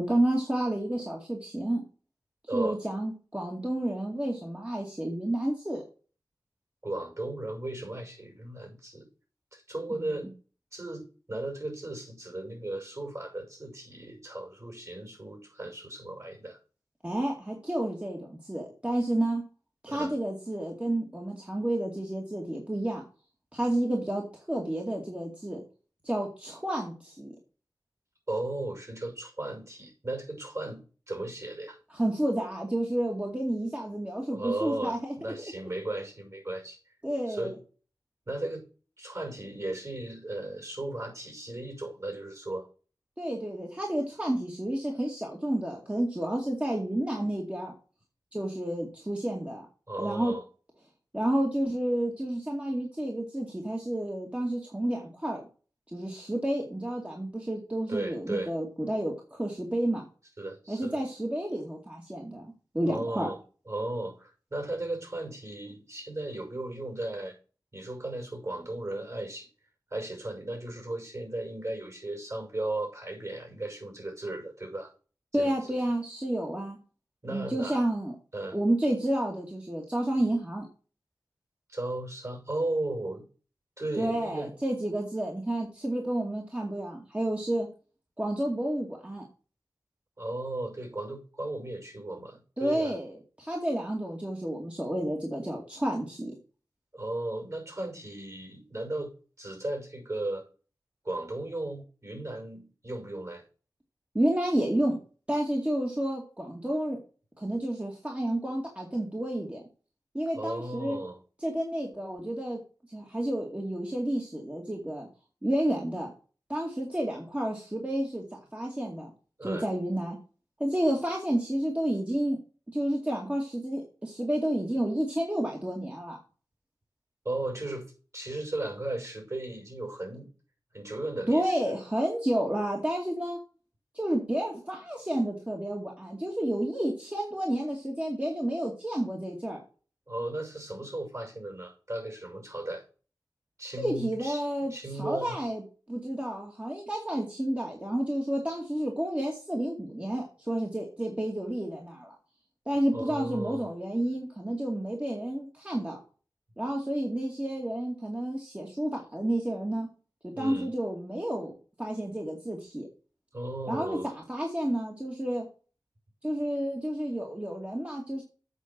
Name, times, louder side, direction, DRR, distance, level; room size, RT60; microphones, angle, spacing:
voice 1, 0.0-1.8 2.5-5.8 9.9-10.1 17.0-19.4 19.8-23.0 23.5-25.6 26.0-27.3 31.9-35.3 35.6-35.7 37.0-37.5 43.2-47.7 48.3-49.7 50.0-50.4 51.1-55.4 55.9-60.1 60.7-62.5 62.7-63.3 75.3-76.8 77.3-78.1 78.5-80.7 84.0-87.7 88.2-89.3 92.6-96.3 104.1-105.0 105.3-107.0 107.4-109.6 110.1-111.0 111.4-112.6 112.9-115.1 115.4-116.1 116.5-118.2 118.5-119.1 119.4-120.2 120.6-122.4 122.7-126.2 131.3-133.4 133.9-139.6 143.8-152.2 152.7-156.0 156.6-159.9 160.2-162.9 163.7-165.5 166.2-168.2, right 1 dB, 20° right, -1 dB, 2.3 m, -30 dB
voice 2, 2.5-2.8 6.8-9.0 9.5-10.3 10.7-16.6 19.9-20.1 28.3-31.8 34.3-36.8 37.3-37.6 38.3-38.6 39.0-42.7 49.9-50.4 57.9-58.5 60.4-61.0 62.8-63.4 63.7-67.3 67.7-69.5 69.9-74.9 75.3-75.5 77.2-77.8 78.3-78.6 81.7-83.2 83.8-84.5 90.2-92.9 96.9-99.1 99.4-100.5 101.0-103.4 110.3-111.2 119.4-119.7 127.2-127.9 128.1-130.3 130.7-131.6 140.1-142.8 143.6-145.4 152.9-153.6 160.3-160.7 163.3-164.1, right 2 dB, 45° right, 2 dB, 6.0 m, -36 dB
8.2 x 5.4 x 7.6 m, 0.36 s
wide cardioid pair, 70°, 7 cm